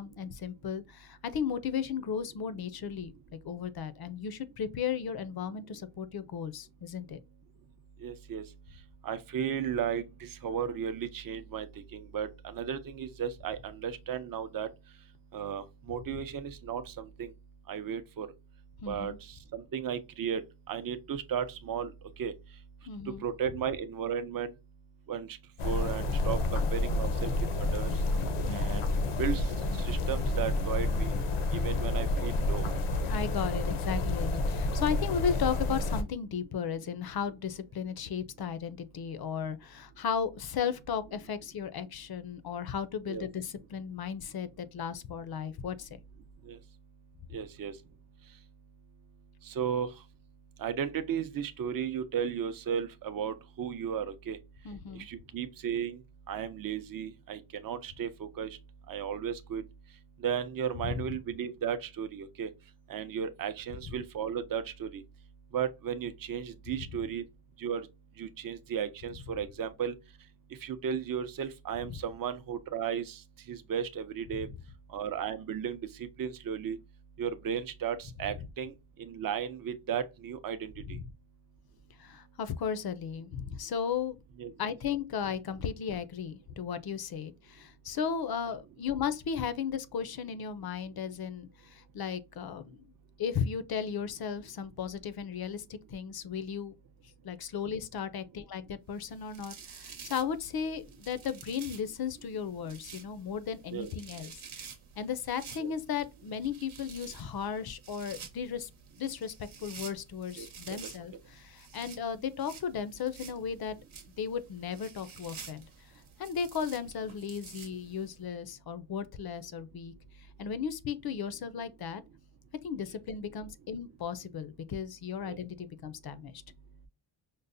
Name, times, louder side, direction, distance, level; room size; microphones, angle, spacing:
voice 1, 0.0-3.1 3.4-7.2 18.8-19.2 22.9-23.2 26.2-26.4 28.5-29.2 33.1-45.9 54.6-55.1 60.8-60.9 80.9-81.0 82.0-84.2 84.6-92.9 93.2-96.7 97.2-104.3 105.0-108.7 109.0-113.8 114.2-115.6 116.2-119.9 120.4-122.0 122.6-126.4, left 7 dB, 50° left, 0.5 m, -35 dB
voice 2, 8.0-8.4 9.0-11.7 11.9-14.7 15.3-17.3 17.7-18.3 18.9-19.1 19.5-20.4 20.7-21.9 22.2-22.3 23.2-24.5 25.1-25.3 25.6-27.3 27.6-27.9 28.5-28.9 29.2-29.4 29.8-31.1 31.5-32.7 43.1-43.3 46.5-46.6 47.3-47.7 49.5-49.9 50.6-54.4 55.1-56.0 56.3-58.6 58.9-59.6 60.2-62.5 62.9-65.0 65.5-67.2 67.6-67.9 68.2-69.9 70.6-73.2 73.5-74.5 74.9-76.8 77.2-78.7 79.0-80.7 84.4-84.5 103.7-103.9 105.6-105.7 110.4-110.5 125.2-125.4, right 8 dB, 45° right, 0.5 m, -34 dB
sound 1, 25.6-36.0, left 2 dB, 90° left, 0.7 m, -29 dB
sound 2, 99.0-118.1, right 6 dB, 75° right, 0.9 m, -50 dB
5.3 x 2.0 x 2.5 m
wide cardioid pair, 105°, 49 cm